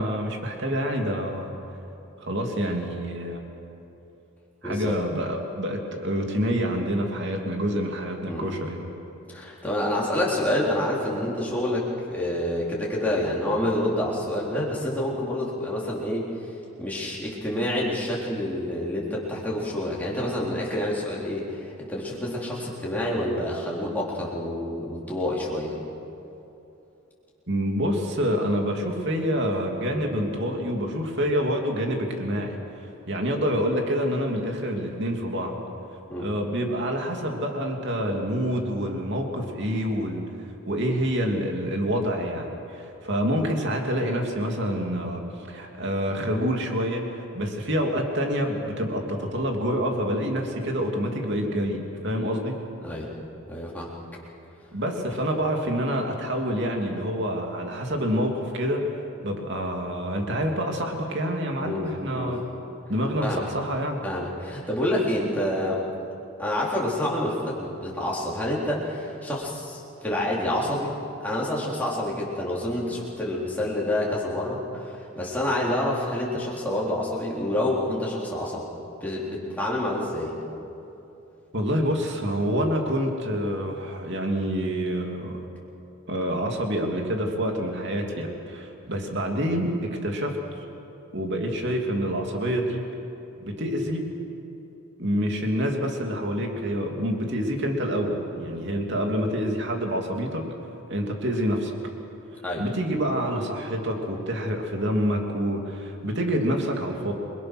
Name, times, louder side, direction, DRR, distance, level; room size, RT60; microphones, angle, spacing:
voice 1, 0.0-1.5 2.2-3.5 4.6-8.9 27.5-32.6 33.1-35.6 36.2-40.2 40.7-45.2 45.5-51.8 52.0-52.5 54.7-58.8 59.2-62.4 62.9-64.0 81.5-85.5 86.1-90.4 91.1-92.8 93.4-94.1 95.0-100.5 100.9-101.7 102.6-107.1, equal, 50° right, 2 dB, 3.0 m, -27 dB
voice 2, 4.6-4.9 8.3-8.5 9.3-16.3 16.8-25.8 36.1-36.3 52.8-53.1 53.5-53.9 61.6-62.4 63.2-63.5 64.0-65.8 66.4-70.9 71.2-78.7 79.0-80.4 102.4-102.6, left 1 dB, 5° left, -5 dB, 4.0 m, -28 dB
28.5 x 22.5 x 6.2 m, 2.9 s
head